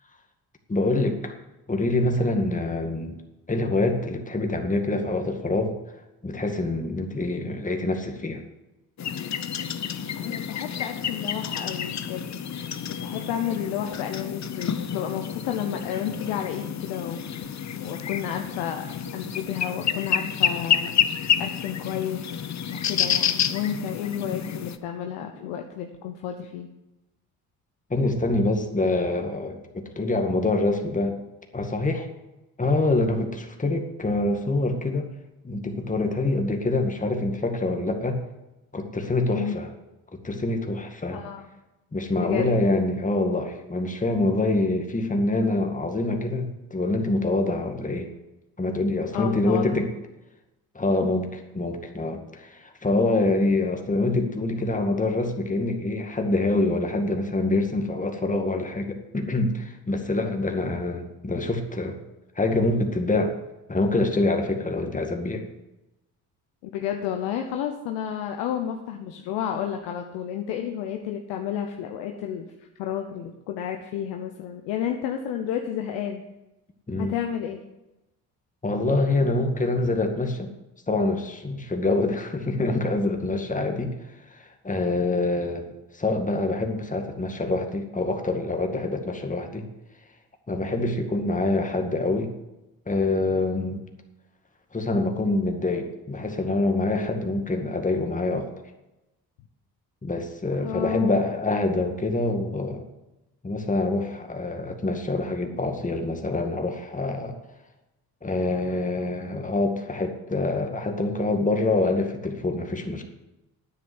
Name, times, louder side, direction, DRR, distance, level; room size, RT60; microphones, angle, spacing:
voice 1, 0.7-1.4 1.7-3.2 3.5-5.7 6.2-8.4 27.9-31.2 31.5-32.1 32.6-35.1 35.4-38.2 38.7-39.7 40.1-41.2 41.9-48.1 48.6-49.9 50.7-62.0 62.4-63.3 63.7-65.4 76.9-77.1 78.6-80.5 80.9-83.9 84.3-89.7 90.5-92.3 92.9-93.8 94.7-98.5 100.0-102.9 103.4-107.4 108.2-113.0, left 2 dB, 15° left, 4 dB, 1.9 m, -25 dB
sound 1, 9.0-24.8, left 8 dB, 40° left, 0.9 m, -29 dB
voice 2, 10.1-12.3 12.9-17.5 17.8-18.9 19.1-21.0 21.4-22.4 22.7-26.7 39.3-39.5 41.1-41.5 42.1-42.5 49.1-49.8 51.0-51.1 66.6-76.2 77.0-77.6 100.6-101.3, left 9 dB, 75° left, 4 dB, 1.1 m, -31 dB
9.3 x 8.5 x 8.0 m, 0.98 s
hypercardioid pair, 50°, 44 cm